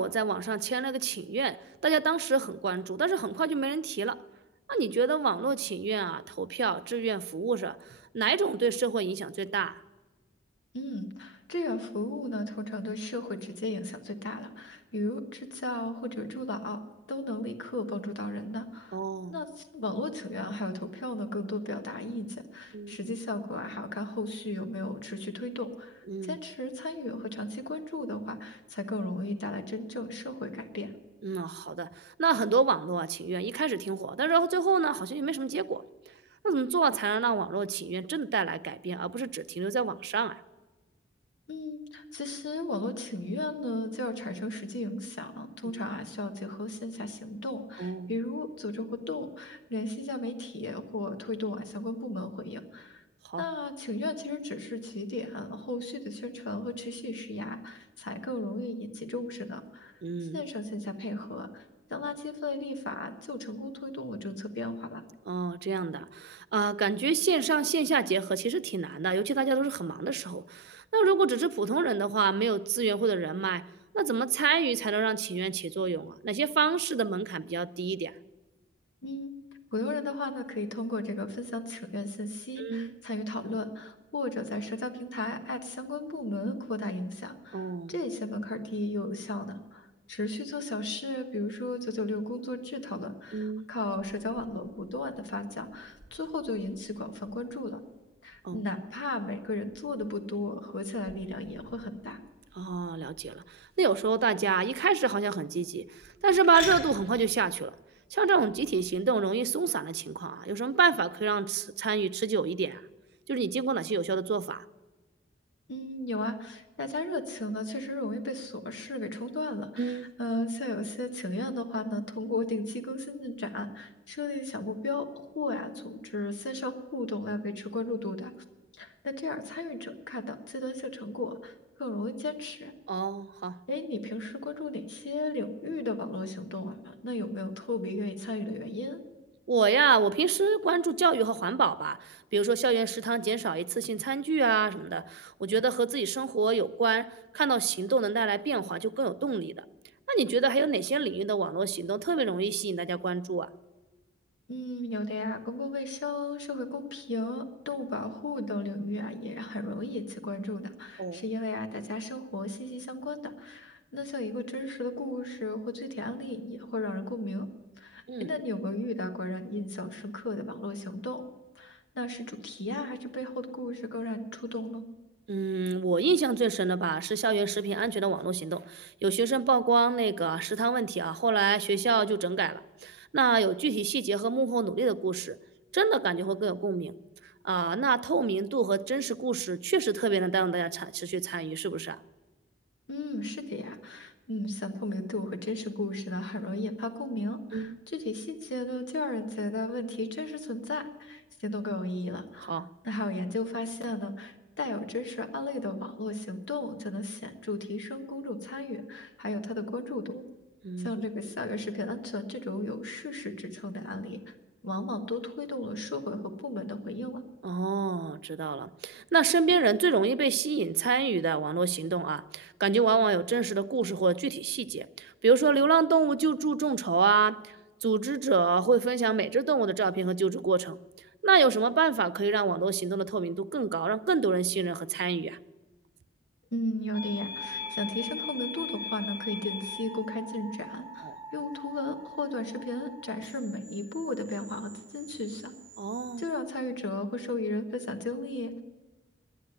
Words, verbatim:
我在网上签了个请愿，大家当时很关注，但是很快就没人提了。那你觉得网络请愿啊、投票、志愿服务是哪一种对社会影响最大？嗯，志愿服务呢，通常对社会直接影响最大了，比如支教或者助老，都能立刻帮助到人的。那哦，网络请愿还有投票呢，更多表达意见，嗯实际效果啊，还要看后续有没有持续推动。坚嗯持参与和长期关注的话，才更容易带来真正社会改变。嗯，好的。那很多网络啊请愿一开始挺火，但是最后呢，好像也没什么结果。那怎么做才能让网络请愿真的带来改变，而不是只停留在网上啊？嗯，其实网络请愿呢，就要产生实际影响，通常还需要结合线下行动，比哦，如组织活动、联系一下媒体或推动啊相关部门回应。好。那请愿其实只是起点，后续的宣传和持续施压才更容易引起重视呢。线嗯。上线下配合，像垃圾分类立法就成功推动了政策变化了。哦，这样的，啊，感觉线上线下结合其实挺难的，尤其大家都是很忙的时候。那如果只是普通人的话，没有资源或者人脉，那怎么参与才能让请愿起作用啊？哪些方式的门槛比较低一点？嗯，普通人的话呢，可以通过这个分享请愿信息，嗯，参与讨论，或者在社交平台艾特相关部门扩大影响，哦，这些门槛儿低又有效的。持续做小事，比如说九九六工作制讨论，嗯，靠社交网络不断的发酵，最后就引起广泛关注了。哦，哪怕每个人做的不多，合起来力量也会很大。哦，了解了。那有时候大家一开始好像很积极，但是吧，热度很快就下去了。像这种集体行动容易松散的情况啊，有什么办法可以让持参与持久一点啊？就是你见过哪些有效的做法？嗯，有啊，大家热情呢，确实容易被琐事给冲断了。嗯，呃，像有些请愿的话呢，通过定期更新进展，设立小目标，或呀组织线上互动来维持关注度的。那这样参与者看到阶段性成果，更容易坚持。哦，好。哎，你平时关注哪些领域的网络行动啊？那有没有特别愿意参与的原因？我呀，我平时关注教育和环保吧，比如说校园食堂减少一次性餐具啊什么的，我觉得和自己生活有关，看到行动能带来变化，就更有动力的。那你觉得还有哪些领域的网络行动特别容易吸引大家关注啊？嗯，有的呀，公共卫生、社会公平、动物保护等领域啊，也很容易引起关注的，是哦，因为啊，大家生活息息相关的。那像一个真实的故事或具体案例，也会让人共鸣。诶那嗯。你有没有遇到过让你印象深刻的网络行动？那是主题呀，还是背后的故事更让你触动呢？嗯，我印象最深的吧，是校园食品安全的网络行动。有学生曝光那个食堂问题啊，后来学校就整改了。那有具体细节和幕后努力的故事，真的感觉会更有共鸣啊。那透明度和真实故事确实特别能带动大家参持续参与，是不是啊？嗯，是的呀，嗯，像透明度和真实故事呢，很容易引发共鸣。嗯，具体细节呢，就让人觉得问题真实存在，行动更有意义了。好。那还有研究发现呢，带有真实案例的网络行动，就能显著提升公众参与，还有它的关注度。像这嗯。个校园食品安全这种有事实支撑的案例，往往都推动了社会和部门的回应了。哦，知道了。那身边人最容易被吸引参与的网络行动啊，感觉往往有真实的故事或者具体细节，比如说流浪动物救助众筹啊，组织者会分享每只动物的照片和救助过程。那有什么办法可以让网络行动的透明度更高，让更多人信任和参与啊？嗯，有的呀。想提升透明度的话呢，可以定期公开进展，用图文或短视频展示每一步的变化和资金去向，就哦，让参与者或受益人分享经历，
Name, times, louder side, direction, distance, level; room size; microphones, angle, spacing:
voice 1, 0.0-1.6 1.8-4.2 4.7-7.8 8.1-9.8 18.9-19.4 22.7-23.0 26.1-26.4 31.2-31.9 32.2-35.8 36.4-40.4 47.8-48.1 53.3-53.4 60.0-60.4 65.3-73.6 73.9-78.1 82.6-83.0 87.5-87.9 93.3-93.7 98.4-98.6 102.6-103.4 103.8-105.9 106.2-107.7 108.1-112.8 113.3-114.6 119.8-120.1 132.9-133.6 139.5-142.0 142.3-149.5 150.1-153.5 161.0-161.2 168.1-168.3 175.3-185.4 185.7-186.9 187.4-192.0 197.5-197.8 202.4-202.6 210.6-210.9 217.4-227.4 227.8-230.8 231.2-235.4 241.0-241.2 245.8-246.2, right 5 dB, 60° right, 0.4 m, -27 dB
voice 2, 10.7-16.8 17.1-19.0 19.3-19.5 19.7-30.9 41.5-53.0 53.4-59.9 60.3-61.6 61.9-65.0 79.0-79.3 79.7-97.8 98.2-102.2 115.7-125.1 125.3-128.3 128.8-131.5 131.8-132.7 133.7-139.0 154.5-167.5 167.8-171.2 171.5-174.8 192.9-210.2 210.8-214.2 214.6-217.2 236.5-245.5 246.2-248.6, left 2 dB, 90° left, 1.3 m, -35 dB
sound 1, 93.9-109.0, left 2 dB, 65° left, 5.0 m, -46 dB
sound 2, 236.9-246.3, left 4 dB, 10° right, 4.7 m, -41 dB
10.5 x 9.7 x 9.8 m
head